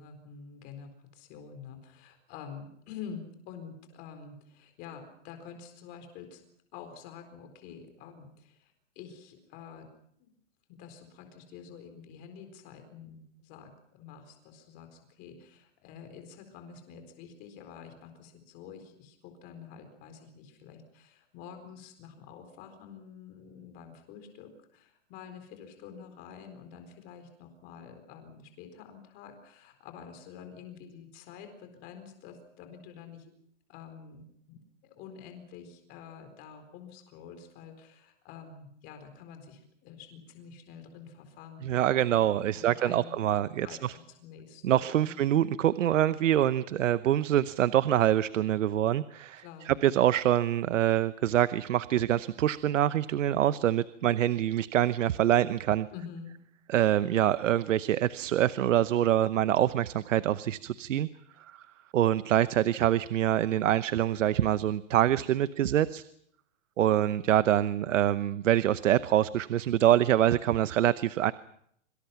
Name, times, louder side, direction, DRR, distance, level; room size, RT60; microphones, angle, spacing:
voice 1, 0.0-6.4 6.7-9.9 10.2-10.3 10.7-33.3 33.7-45.2 49.4-49.7 55.9-56.4, left 7 dB, 25° left, 7 dB, 4.2 m, -48 dB
voice 2, 41.6-43.8 44.6-55.9 56.7-61.1 61.5-61.6 61.9-66.0 66.8-71.3, right 12 dB, 85° right, 15 dB, 0.9 m, -25 dB
26.0 x 25.5 x 5.9 m, 0.69 s
supercardioid pair, 175°, 37 cm